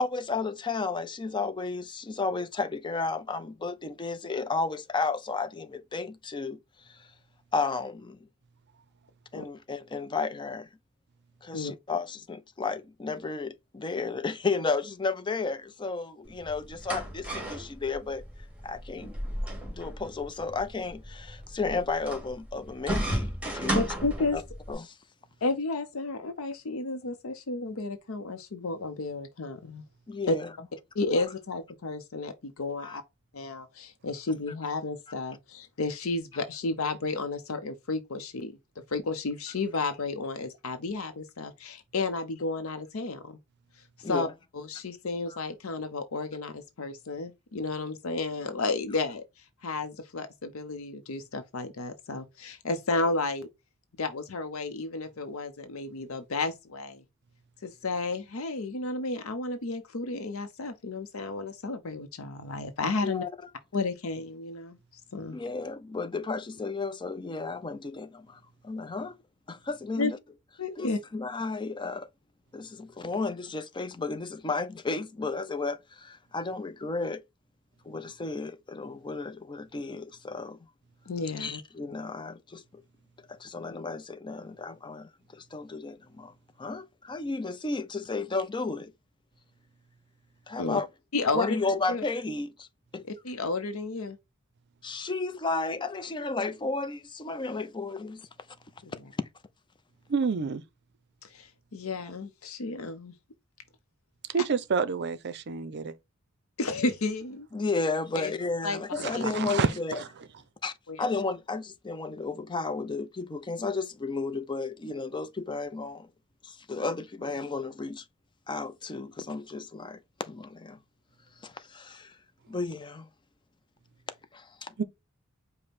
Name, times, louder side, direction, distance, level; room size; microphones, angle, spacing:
voice 1, 0.0-6.6 7.0-7.1 7.5-8.2 9.3-10.7 11.4-18.2 18.6-19.1 19.7-23.9 24.3-24.4 24.7-24.9 30.1-30.5 32.8-33.0 44.0-44.3 45.3-45.4 63.0-63.3 65.3-69.2 69.5-70.2 70.8-72.1 72.5-77.2 77.9-80.6 81.4-82.8 83.3-86.3 86.6-88.9 90.5-90.9 91.3-92.7 92.9-93.1 94.8-98.3 107.5-110.0 110.6-110.7 111.0-116.1 116.4-118.0 118.5-120.8 121.4-122.2 122.5-123.1 124.3-124.7, left 3 dB, 20° left, 0.5 m, -33 dB
sound 1, 16.3-24.7, right 1 dB, 5° right, 1.8 m, -35 dB
voice 2, 23.7-24.4 25.4-29.8 30.3-30.4 30.9-33.0 33.3-38.5 38.9-43.4 44.1-44.3 44.5-49.2 49.6-53.5 54.0-57.0 57.6-63.3 63.7-64.8 65.1-65.4 70.0-70.1 70.6-71.0 81.1-81.6 90.6-90.8 91.1-91.6 91.9-92.0 93.2-94.2 98.8-98.9 101.3-103.1 106.6-107.5 108.1-108.3 108.6-108.8 109.1-109.3 110.9-111.0 116.7-116.9, left 3 dB, 70° left, 0.7 m, -32 dB
voice 3, 100.1-100.6 104.3-106.0 109.0-110.1 124.8-124.9, right 5 dB, 55° right, 0.5 m, -29 dB
5.1 x 2.1 x 4.1 m
head